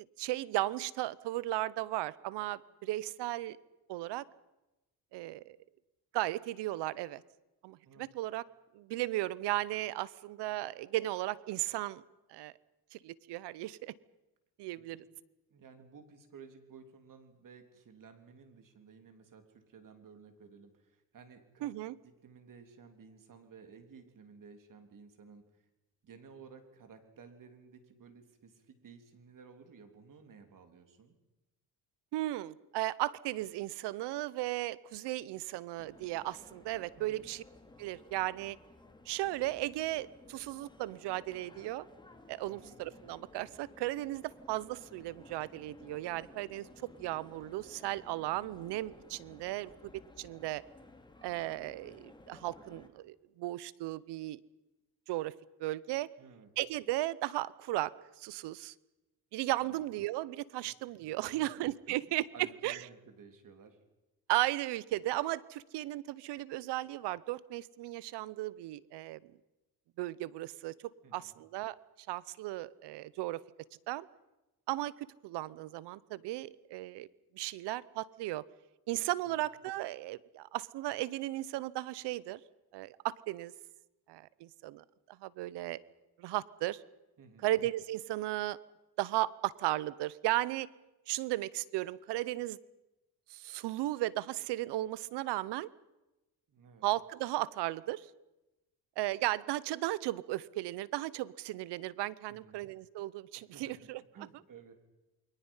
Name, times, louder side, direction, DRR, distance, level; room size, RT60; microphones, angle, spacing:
voice 1, 0.2-3.6 3.9-4.2 5.1-5.6 6.1-7.2 7.6-8.4 8.7-12.0 12.3-12.5 12.9-13.9 14.6-15.0 21.6-21.9 32.1-37.4 37.8-38.6 39.1-41.9 42.3-49.9 50.2-50.6 51.2-54.4 55.1-55.3 55.6-56.1 56.6-58.7 59.3-62.3 62.6-62.8 64.3-69.3 70.0-73.4 73.9-74.1 74.7-77.1 77.3-78.4 78.9-82.4 82.7-83.5 84.1-85.8 86.2-86.8 87.4-88.6 89.0-90.7 91.1-92.6 93.3-95.7 96.8-98.1 99.0-104.0, right 16 dB, 90° right, 21 dB, 0.9 m, -36 dB
voice 2, 15.5-21.7 22.0-25.7 26.0-31.2 36.9-37.3 42.5-42.8 56.2-56.5 59.7-59.8 60.6-60.9 61.3-61.6 61.9-63.8 71.0-71.4 79.3-79.5 87.2-87.5 96.5-96.9 102.3-102.6 103.5-103.9 104.1-104.7, right 5 dB, 50° right, 7 dB, 3.5 m, -55 dB
sound 1, 35.8-52.9, left 2 dB, 10° left, 2.8 m, -57 dB
29.0 x 22.5 x 5.6 m, 1.0 s
cardioid pair, 100°, 40 cm